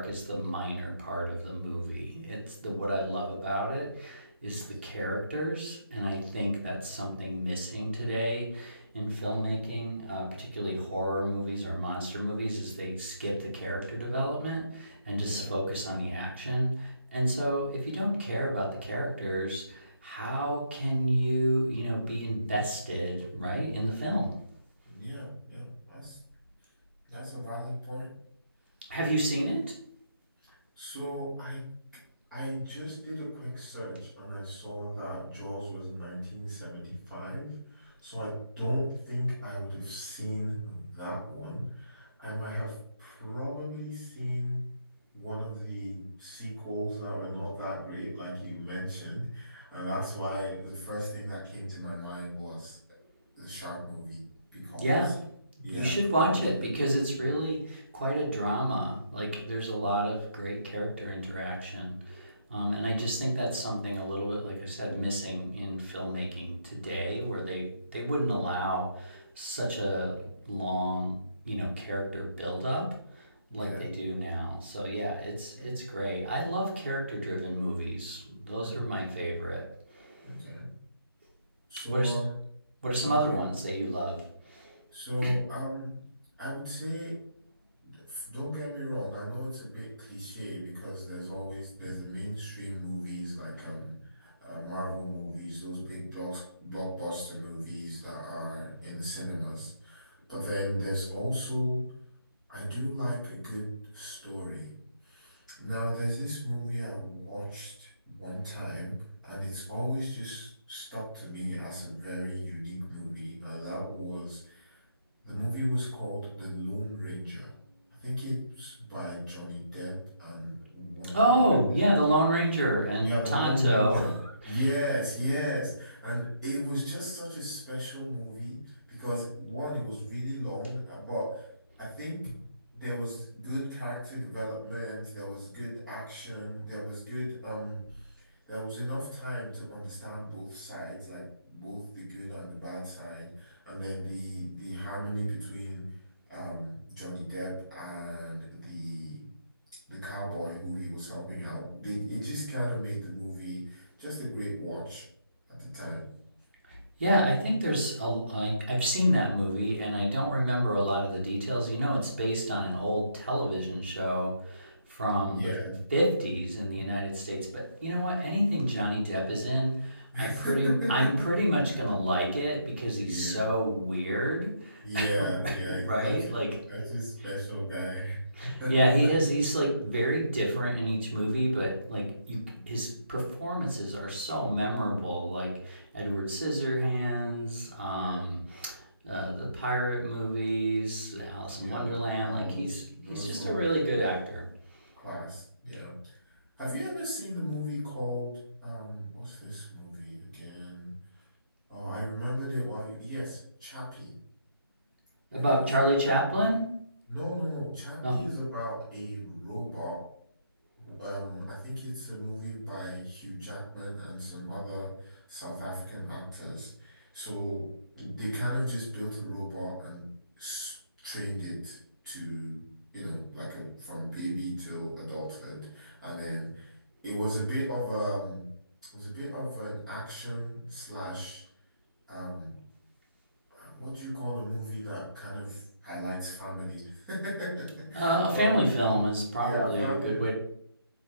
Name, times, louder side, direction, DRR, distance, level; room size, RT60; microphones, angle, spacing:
voice 1, 0.0-24.3 28.9-29.7 54.8-55.1 55.7-67.6 67.9-71.1 71.4-79.6 79.9-80.4 81.9-82.1 82.8-84.7 85.2-85.3 121.1-124.6 156.7-165.5 165.9-176.5 178.4-182.4 182.7-192.8 193.1-194.9 205.3-206.7 208.0-208.2 237.9-240.3, right 1 dB, 30° right, -3 dB, 0.8 m, -29 dB
voice 2, 2.6-3.0 4.5-5.1 9.5-9.6 15.1-15.5 24.9-26.2 27.1-28.1 30.5-31.6 32.3-42.7 43.0-44.6 45.1-52.8 53.4-54.2 54.5-55.1 55.6-56.8 57.1-57.4 73.5-73.9 75.6-75.8 78.5-78.9 80.2-80.7 81.7-82.3 83.0-83.5 84.9-86.0 86.4-87.2 87.8-101.8 102.5-104.7 105.0-109.0 109.2-114.8 115.2-117.5 118.0-121.4 123.0-124.1 124.4-131.5 131.8-132.2 132.7-146.0 146.3-149.2 149.9-155.0 155.5-156.0 165.3-165.8 166.7-166.9 170.1-171.8 173.0-173.5 174.8-176.3 176.7-178.7 179.0-179.1 182.5-182.6 187.9-188.3 191.6-193.9 195.0-200.9 201.7-204.1 205.3-205.7 206.0-206.2 207.1-210.0 210.8-217.6 217.9-220.0 220.4-220.8 221.0-221.8 222.0-222.6 222.9-226.8 227.0-228.5 228.9-231.4 232.1-232.6 233.5-238.5 238.9-239.0 239.4-240.3, equal, ahead, -19 dB, 0.6 m, -36 dB
4.1 x 3.2 x 3.2 m, 0.67 s
figure-of-eight pair, 165°, 13 cm